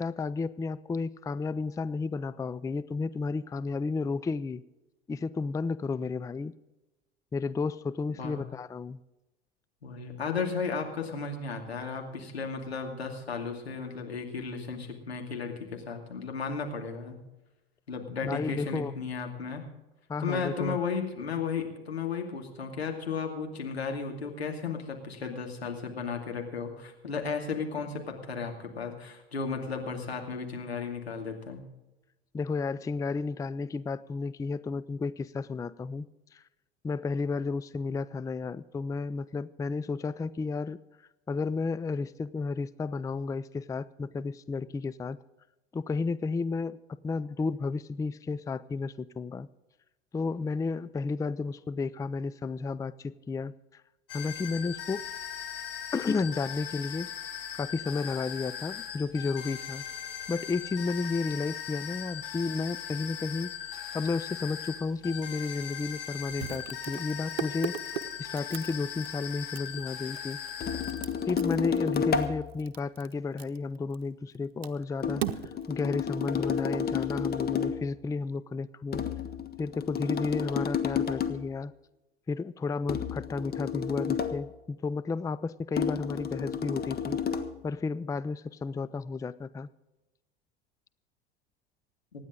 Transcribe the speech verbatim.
साथ आगे अपने आप को एक कामयाब इंसान नहीं बना पाओगे, ये तुम्हें तुम्हारी कामयाबी में रोकेगी। इसे तुम बंद करो मेरे भाई, मेरे दोस्त हो तुम, इसलिए हाँ, बता रहा हूँ। वही आदर्श भाई, आपका समझ नहीं आता यार। आप पिछले मतलब दस सालों से मतलब एक ही रिलेशनशिप में, एक ही लड़की के साथ हैं। मतलब मानना पड़ेगा, मतलब भाई डेडिकेशन देखो, इतनी है आप में। हाँ तो हाँ मैं तो मैं देखो, वही मैं वही तो मैं वही पूछता हूँ कि यार, जो आप वो चिंगारी होती है वो कैसे मतलब पिछले दस साल से बना के रखे हो? मतलब ऐसे भी कौन से पत्थर है आपके पास जो मतलब बरसात में भी चिंगारी निकाल देते हैं? देखो यार, चिंगारी निकालने की बात तुमने की है तो मैं तुमको एक किस्सा सुनाता हूँ। मैं पहली बार जब उससे मिला था ना यार, तो मैं मतलब मैंने सोचा था कि यार अगर मैं रिश्ते रिश्ता बनाऊंगा इसके साथ, मतलब इस लड़की के साथ, तो कहीं ना कहीं मैं अपना दूर भविष्य भी इसके साथ ही मैं सोचूंगा। तो मैंने पहली बार जब उसको देखा, मैंने समझा, बातचीत किया। हालांकि मैंने उसको जानने के लिए काफ़ी समय लगा दिया था, जो कि ज़रूरी था। बट एक चीज़ मैंने ये रियलाइज़ किया ना यार, कि मैं कहीं ना कहीं अब मैं उससे समझ चुका हूँ कि वो मेरी ज़िंदगी में परमानेंट आ चुकी है। ये बात मुझे स्टार्टिंग के दो तीन साल में ही समझ में आ गई थी। फिर मैंने धीरे धीरे अपनी बात आगे बढ़ाई, हम दोनों ने एक दूसरे को और ज़्यादा गहरे संबंध बनाए, जाना हम लोगों ने, फिजिकली हम लोग कनेक्ट हुए। फिर देखो धीरे धीरे हमारा प्यार बढ़ते गया। फिर थोड़ा बहुत खट्टा मीठा भी हुआ रिश्ते, तो मतलब आपस में कई बार हमारी बहस भी होती थी, पर फिर बाद में सब समझौता हो जाता था।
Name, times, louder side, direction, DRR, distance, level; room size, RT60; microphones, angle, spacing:
voice 1, 0.0-4.6 5.1-6.5 7.3-9.0 18.2-18.9 20.1-20.8 32.3-36.1 36.3-36.4 36.8-40.8 41.3-45.2 45.7-46.8 47.0-49.5 50.1-53.8 54.1-55.1 55.9-57.1 57.6-59.8 60.3-70.4 71.3-75.2 75.7-79.0 79.6-81.7 82.3-87.2 87.6-89.7, left 4 dB, 10° left, 18 dB, 0.5 m, -32 dB
voice 2, 9.8-17.2 17.9-19.6 20.2-31.6, left 5 dB, 85° left, 2 dB, 2.5 m, -34 dB
sound 1, 54.1-71.3, left 9 dB, 65° left, 3.1 m, -39 dB
sound 2, 64.8-64.9 65.3-65.4 66.2-74.4 74.6-76.8, right 10 dB, 75° right, 0.9 m, -39 dB
sound 3, 70.6-72.4 75.0-77.9 78.9-81.5 82.9-84.5 85.8-87.6, left 6 dB, 30° left, 1.5 m, -31 dB
25.0 x 9.9 x 3.8 m, 1.0 s
figure-of-eight pair, 75°, 31 cm